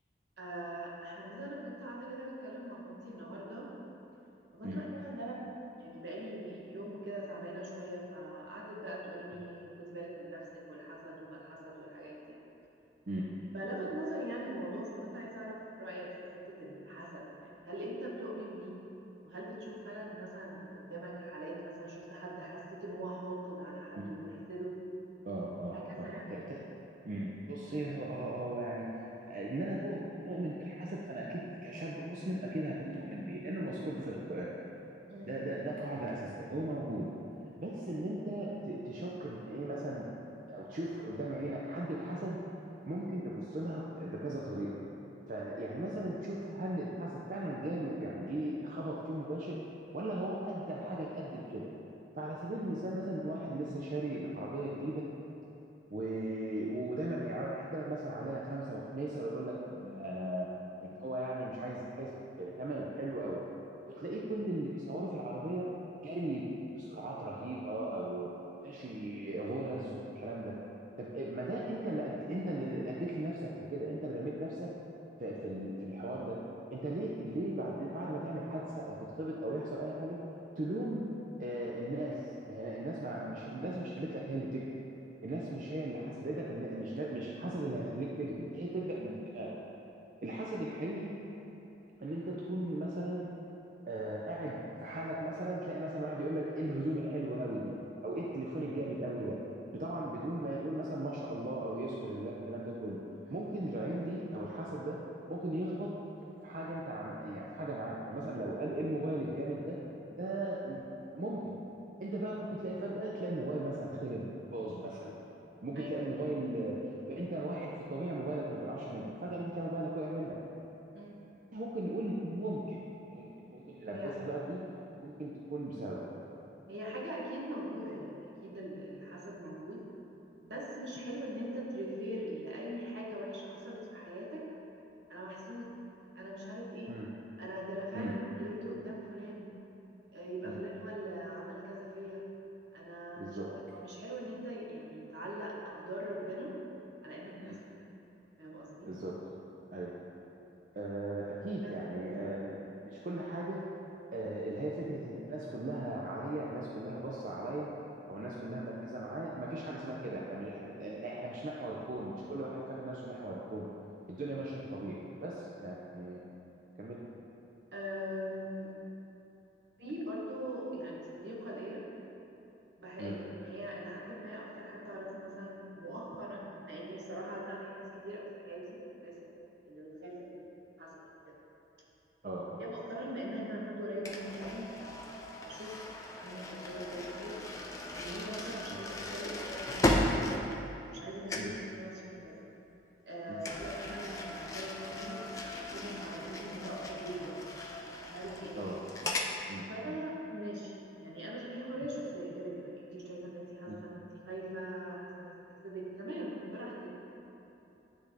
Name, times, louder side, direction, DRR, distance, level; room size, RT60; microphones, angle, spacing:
voice 1, 0.4-3.7 4.5-12.4 13.5-18.8 19.2-24.8 25.7-26.4 35.1-35.3 103.3-103.5 115.7-115.9 120.9-121.2 123.8-124.1 126.7-129.8 130.4-134.4 135.1-135.7 136.1-137.0 137.4-139.5 140.1-142.2 142.7-146.5 147.0-147.7 148.4-148.9 151.6-151.9 167.7-168.7 169.8-171.9 172.8-178.7 179.0-179.2 179.7-180.4 180.8-181.4 182.6-184.9 185.4-185.8 186.2-187.4 187.9-190.4 190.9-192.4 193.1-197.4 198.0-198.7 199.7-203.9 204.3-206.9, right 1 dB, 75° right, -4 dB, 1.1 m, -42 dB
voice 2, 13.1-13.5 24.0-24.1 25.2-26.6 27.0-28.9 29.3-34.6 35.2-37.1 37.6-40.1 40.5-42.4 42.9-44.8 45.3-49.6 49.9-51.7 52.2-55.1 55.9-60.5 60.8-63.4 63.9-65.7 66.0-68.3 68.6-70.6 71.0-74.7 75.2-76.4 76.7-80.2 80.6-81.0 81.4-84.8 85.2-89.6 90.2-91.1 92.0-93.3 93.9-97.7 98.0-99.4 99.7-103.0 103.3-105.0 105.3-105.9 106.4-109.8 110.1-111.6 112.0-114.2 114.5-115.2 115.6-116.8 117.1-120.4 121.5-122.8 123.1-124.6 125.0-126.1 136.9-137.1 137.9-138.1 140.4-140.6 143.2-143.5 147.4-147.6 148.9-149.2 149.7-149.9 150.8-152.6 152.9-153.6 154.1-157.7 158.1-163.7 164.1-166.2 166.8-167.1 173.0-173.2 182.2-182.6 188.7-188.8 191.4-191.5 193.3-193.5 198.6-198.8 199.0-199.1 199.5-200.0 203.7-203.8, right 1 dB, 45° right, -4 dB, 0.4 m, -37 dB
sound 1, 184.0-191.0 191.3-191.6 193.4-199.3, left 1 dB, 20° left, 0.3 m, -37 dB
9.5 x 3.3 x 3.5 m, 3.0 s
head